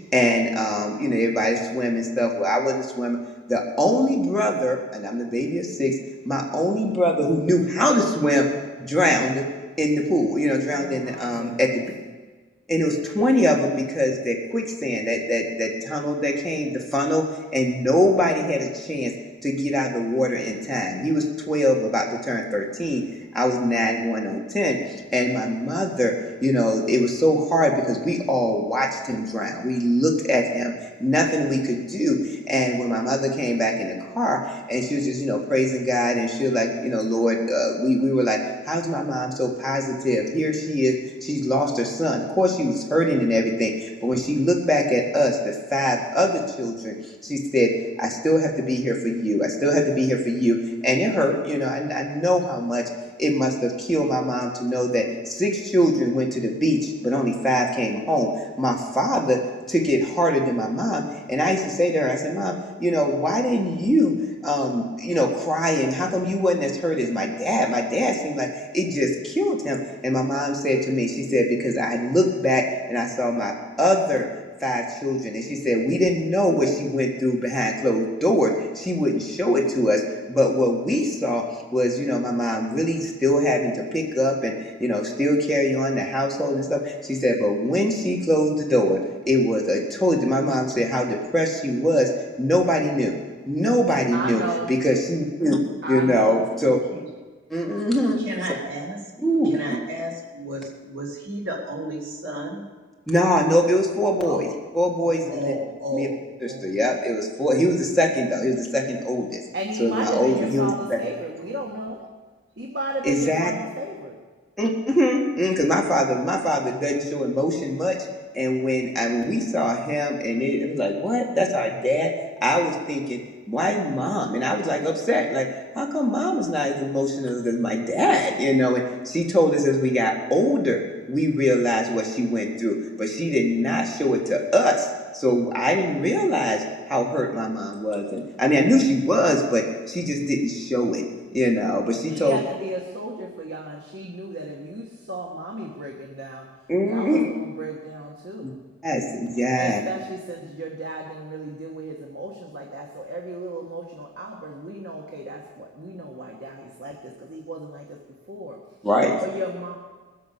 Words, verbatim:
and um, you know, everybody swim and stuff. Well, I wasn't swimming. The only brother, and I'm the baby of six, my only brother who knew how to swim drowned in the pool. You know, drowned in the, um, at the, and it was twenty of them because that quicksand, that that that tunnel that came, the funnel, and nobody had a chance to get out of the water in time. He was twelve, about to turn thirteen. I was nine, going on ten. And my mother, you know, it was so hard because we all watched him drown. We looked at him, nothing we could do. And when my mother came back in the car, and she was just, you know, praising God, and she was like, you know, Lord, uh, we, we were like, how's my mom so positive? Here she is, she's lost her son. Of course, she was hurting and everything. But when she looked back at us, the five other children, she said, I still have to be here for you. I still have to be here for you. And it hurt, you know, I, I know how much it must have killed my mom to know that six children went to the beach, but only five came home. My father took it harder than my mom. And I used to say to her, I said, Mom, you know, why didn't you, um, you know, cry? And how come you wasn't as hurt as my dad? My dad seemed like it just killed him. And my mom said to me, she said, because I looked back and I saw my other five children, and she said, we didn't know what she went through behind closed doors. She wouldn't show it to us, but what we saw was, you know, my mom really still having to pick up and, you know, still carry on the household and stuff. She said, but when she closed the door, it was a total, my mom said how depressed she was. Nobody knew. Nobody I knew know. Because she knew, you know, so. Mm-hmm. Can I ask, Ooh. can I ask, was, was he the only son? No, no, it was four boys. Four boys and then oh, me and my sister. Yep, it was four. He was the second though. He was the second oldest. And so my oldest, he was the second. Favorite. We don't know. He might have been exactly. Mm-hmm. Because my father, my father doesn't show emotion much. And when I mean, we saw him, and it, it was like, what? That's our dad. I was thinking, why mom? And I was like upset. Like, how come mom was not as emotional as my dad? You know. And she told us as we got older, we realized what she went through, but she did not show it to us. So I didn't realize how hurt my mom was. And I mean, I knew she was, but she just didn't show it, you know. But she told. She had to be a soldier for y'all, and she knew that if you saw mommy breaking down, mm-hmm. I was gonna break down too. Yes, yeah. Especially since your dad didn't really deal with his emotions like that. So every little emotional outburst, we know, okay, that's what we know why daddy's like this, because he wasn't like this before. Right. So your mom.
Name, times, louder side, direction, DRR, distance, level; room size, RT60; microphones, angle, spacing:
voice 1, 0.1-6.0 6.3-8.5 8.8-9.4 9.8-11.9 12.7-23.1 23.3-24.8 25.1-26.2 26.4-30.7 31.0-38.4 38.7-47.0 47.2-52.9 53.2-59.4 59.7-64.2 64.4-68.5 68.7-74.3 74.6-80.0 80.3-81.5 81.7-84.6 84.8-92.1 92.4-93.2 93.5-94.4 94.7-95.6 95.9-96.8 97.5-98.2 99.2-99.8 103.1-104.5 104.7-105.5 105.9-106.1 106.4-109.4 109.8-111.0 113.0-113.5 114.6-118.0 118.3-122.1 122.4-123.2 123.5-125.5 125.8-130.8 131.1-134.9 135.1-141.0 141.3-142.4 146.7-147.3 148.8-149.8 158.8-159.2, equal, ahead, -2 dB, 1.6 m, -22 dB
voice 2, 10.7-11.7 94.1-94.8 95.8-96.4 109.5-112.1 112.6-114.2 142.1-146.5 146.8-148.6 149.6-158.7 159.2-159.7, right 1 dB, 55° right, 1 dB, 1.3 m, -33 dB
voice 3, 98.2-99.0 99.5-102.6 104.3-104.4 105.0-106.8, equal, 85° right, -1 dB, 3.2 m, -32 dB
21.5 x 7.8 x 5.4 m, 1.3 s
head